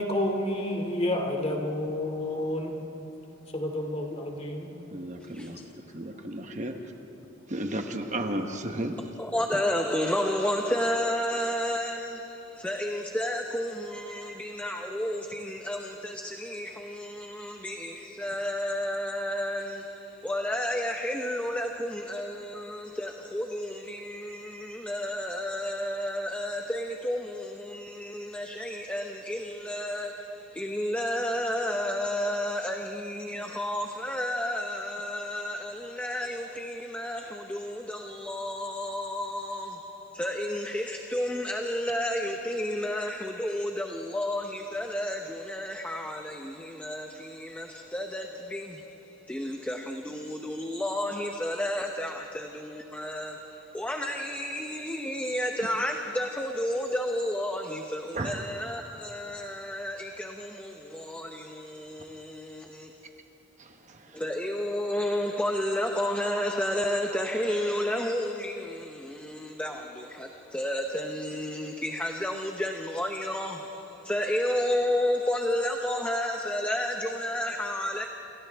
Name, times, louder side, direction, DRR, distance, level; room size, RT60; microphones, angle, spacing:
voice 1, 0.0-2.8 3.5-4.7, left 1 dB, 30° left, 2 dB, 2.4 m, -29 dB
voice 2, 4.9-5.6 5.9-6.7 7.5-9.0 58.1-58.4 63.6-64.2, right 1 dB, 35° right, 5 dB, 1.1 m, -34 dB
voice 3, 9.2-63.1 64.1-78.1, left 1 dB, 5° left, 3 dB, 0.8 m, -31 dB
28.5 x 28.0 x 3.5 m, 3.0 s
head